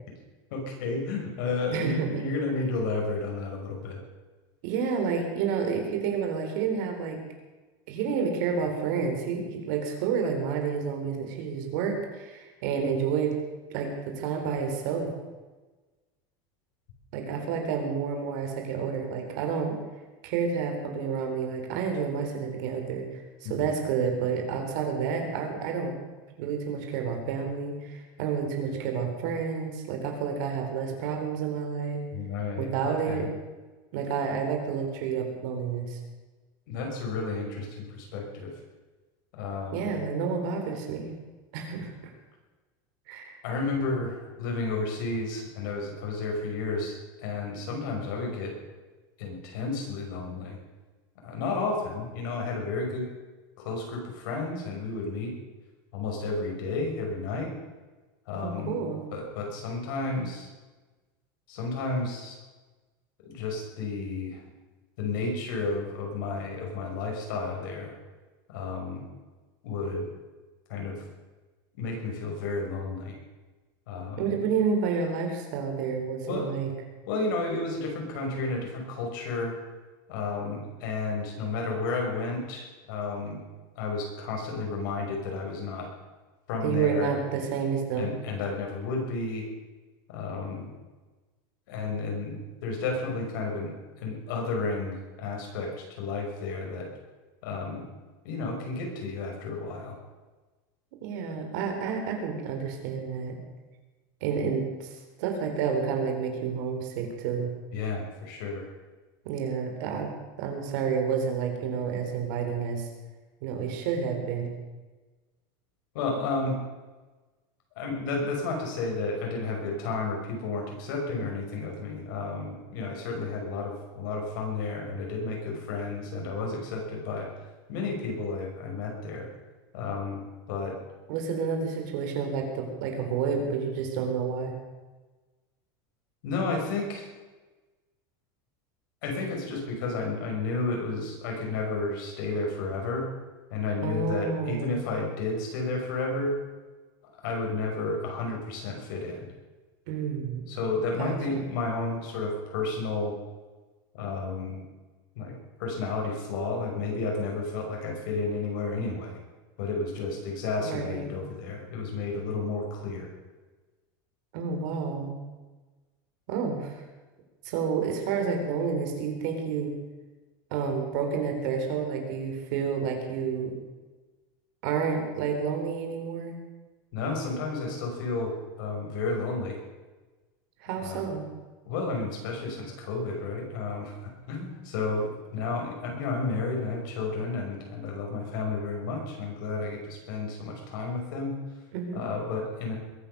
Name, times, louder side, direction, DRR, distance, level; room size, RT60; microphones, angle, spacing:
voice 1, 0.5-4.0 23.4-23.7 32.1-33.3 36.7-38.5 39.3-39.9 43.4-48.5 49.2-50.6 51.2-53.1 53.6-55.3 55.9-57.5 58.3-58.8 59.1-60.5 61.5-62.4 63.2-64.4 65.0-67.9 68.5-69.0 69.6-70.1 70.7-71.0 71.7-73.2 73.9-74.4 76.3-76.5 77.1-79.6 80.1-83.4 83.8-85.9 86.5-87.1 87.9-89.4 90.1-90.7 91.7-96.9 97.4-97.9 98.2-100.0 107.7-108.6 115.9-116.6 117.8-127.3 127.7-129.3 129.7-130.8 136.2-137.1 139.0-143.1 143.5-146.4 147.2-149.3 150.5-153.2 153.9-154.6 155.2-159.2 159.6-163.1 176.9-179.6 180.8-181.2 181.6-191.4 191.9-192.7, left 3 dB, 70° left, 1 dB, 5.9 m, -32 dB
voice 2, 1.7-2.2 4.6-7.2 7.9-13.3 13.7-15.1 17.1-19.8 20.2-25.9 26.4-32.0 32.6-33.3 33.9-36.0 39.7-41.1 41.5-42.1 43.1-43.4 58.4-59.0 74.2-76.7 86.6-88.1 101.0-103.4 104.2-107.5 109.2-110.1 110.4-112.9 113.4-114.5 131.1-134.5 143.8-144.8 149.9-150.4 151.0-151.4 160.6-161.0 164.3-165.1 166.3-166.8 167.4-169.7 170.5-173.5 174.6-176.4 180.6-181.2 191.7-192.0, right 6 dB, 60° right, 4 dB, 3.9 m, -30 dB
21.5 x 9.8 x 6.8 m, 1.2 s
supercardioid pair, 175°, 11 cm